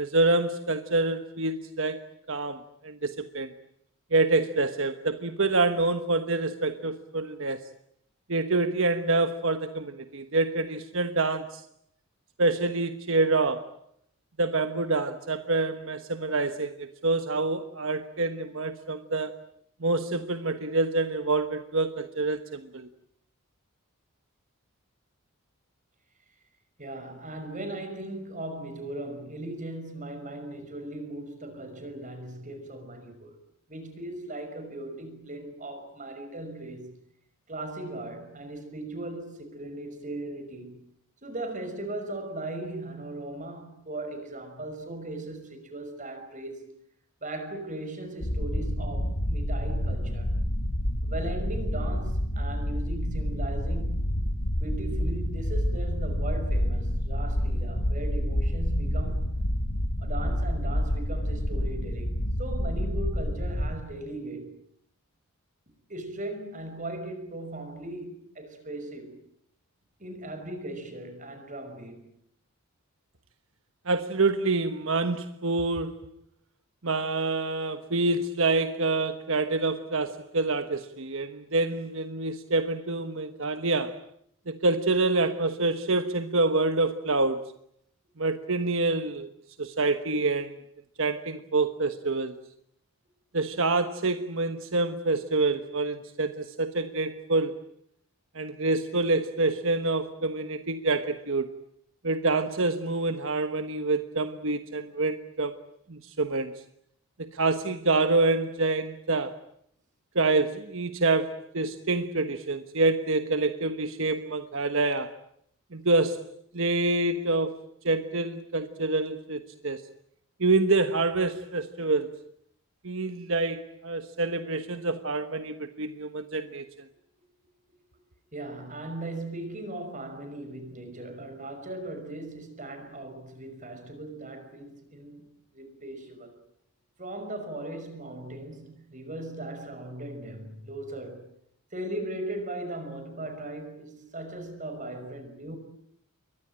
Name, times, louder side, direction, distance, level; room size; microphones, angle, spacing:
voice 1, 0.0-2.0 2.3-3.5 4.1-7.7 8.3-11.6 12.4-13.7 14.4-19.4 19.8-22.9 73.8-76.0 76.8-84.0 84.5-87.5 88.2-89.3 89.6-90.5 91.0-92.4 93.3-97.6 98.3-101.5 102.0-105.5 105.9-106.6 107.2-109.4 110.1-115.1 115.7-116.3 116.5-119.8 120.4-122.2 122.8-126.7, right 3 dB, 60° right, 1.3 m, -27 dB
voice 2, 26.8-33.3 33.7-36.9 37.5-40.8 41.2-46.7 47.2-50.3 51.0-54.0 54.6-59.3 60.0-64.5 65.9-69.2 70.0-72.1 128.3-135.3 135.5-136.4 137.0-141.2 141.7-145.6, right 1 dB, 35° right, 5.8 m, -38 dB
sound 1, 48.2-63.8, equal, 75° left, 2.7 m, -28 dB
28.5 x 23.5 x 8.9 m
head